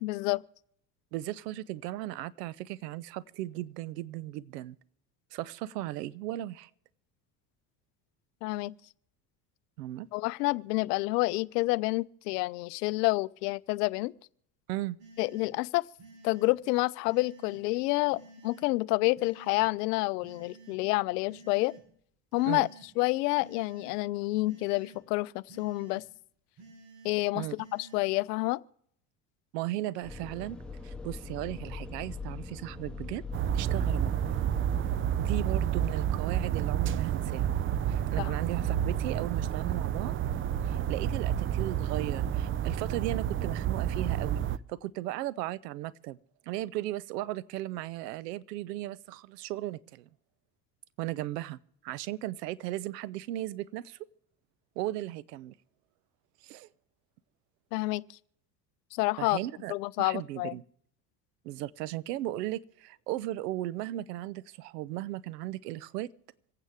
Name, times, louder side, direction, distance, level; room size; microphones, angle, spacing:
voice 1, 0.0-0.4 8.4-8.7 10.1-14.1 15.2-15.8 16.2-21.7 22.3-22.7 23.0-26.0 27.0-28.6 38.2-38.3 57.7-58.0 58.9-59.4 59.7-60.5, left 21 dB, 80° left, 0.6 m, -29 dB
voice 2, 1.1-4.8 5.3-6.7 9.8-10.1 14.7-15.0 22.5-22.7 27.3-27.5 29.5-30.6 30.8-33.2 33.5-34.4 35.2-37.5 37.9-40.1 40.6-44.4 44.7-46.2 46.5-50.1 51.0-51.6 51.8-54.0 54.8-55.5 56.4-56.7 59.2-59.7 60.0-60.6 61.4-66.1, right 15 dB, 85° right, 0.7 m, -36 dB
smartphone vibrating alarm silent, 15.0-15.5 16.0-16.5 17.1-17.6 18.1-18.7 19.2-19.7 20.2-20.8 21.3-21.8 22.3-22.9 23.4-23.9 24.4-25.0 25.5-26.0 26.6-27.1 27.6-28.0, right 3 dB, 65° right, 5.3 m, -52 dB
sound 1, 30.0-35.0, left 3 dB, ahead, 1.8 m, -41 dB
sound 2, 33.3-44.6, right 10 dB, 30° right, 0.4 m, -30 dB
27.0 x 9.0 x 3.4 m
hypercardioid pair, 80°, 47 cm